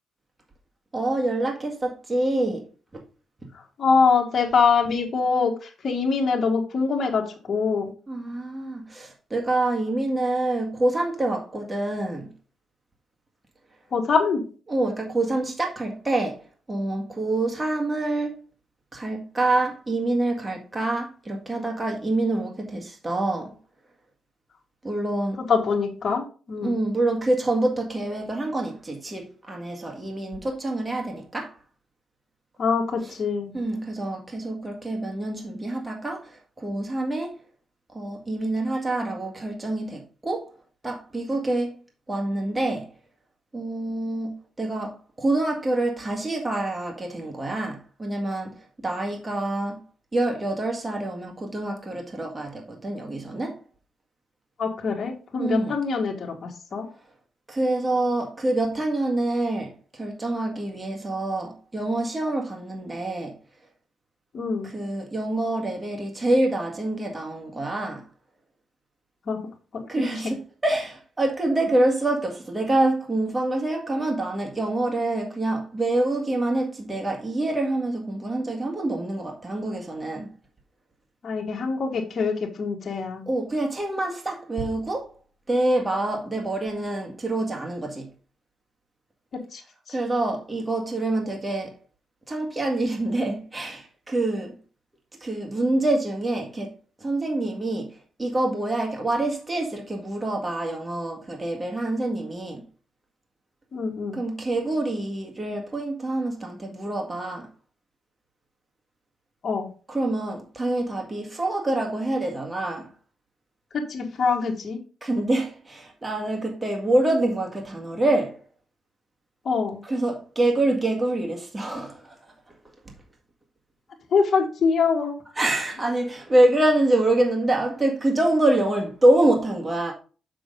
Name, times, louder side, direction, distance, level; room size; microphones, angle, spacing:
voice 1, 0.9-2.6 2.9-3.0 8.1-12.3 14.7-16.4 16.7-18.3 18.9-23.5 24.8-25.4 26.6-31.5 33.5-37.3 37.9-40.5 40.8-41.8 42.1-42.9 43.5-49.8 50.1-53.6 55.4-55.7 57.5-63.4 64.6-68.0 69.9-80.3 83.3-85.1 85.5-88.1 89.9-91.7 92.3-94.5 95.2-96.7 97.0-102.6 104.1-107.5 109.9-112.9 115.0-118.4 119.8-122.2 125.4-129.9, right 2 dB, 20° right, 1.7 m, -26 dB
voice 2, 3.5-7.9 13.9-14.4 25.5-26.8 32.6-33.5 54.6-56.9 64.3-64.7 69.3-69.4 69.7-69.8 70.2-70.3 81.2-83.3 89.5-89.6 103.7-104.2 109.4-109.7 113.7-114.8 119.5-119.8 124.1-125.1, left 5 dB, 50° left, 1.8 m, -24 dB
6.9 x 6.4 x 3.8 m
cardioid pair, 100°, 0 cm